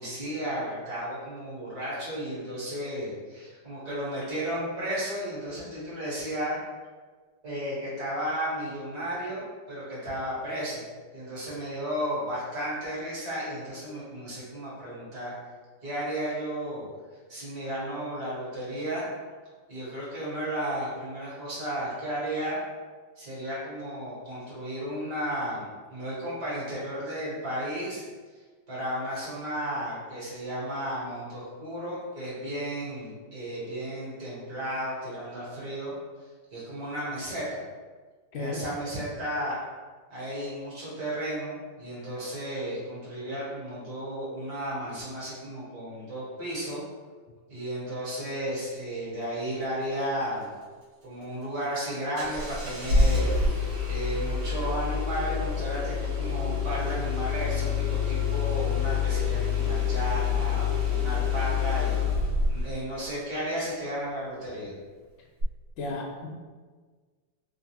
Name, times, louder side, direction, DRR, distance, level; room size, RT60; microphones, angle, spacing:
voice 1, 0.0-6.6 7.4-10.8 11.1-15.3 15.8-16.9 17.3-19.1 19.7-22.6 23.2-28.0 28.7-35.9 36.5-37.6 38.3-39.6 40.1-46.8 47.5-50.5 51.0-62.0 62.5-64.7, equal, 55° right, -8 dB, 1.7 m, -33 dB
voice 2, 38.3-38.6 65.8-66.3, left 2 dB, 80° left, 0 dB, 1.3 m, -33 dB
Engine starting, 52.2-62.8 65.4-65.5, left 5 dB, 80° right, 1.7 m, -27 dB
3.8 x 2.3 x 2.8 m, 1.5 s
omnidirectional pair, 2.1 m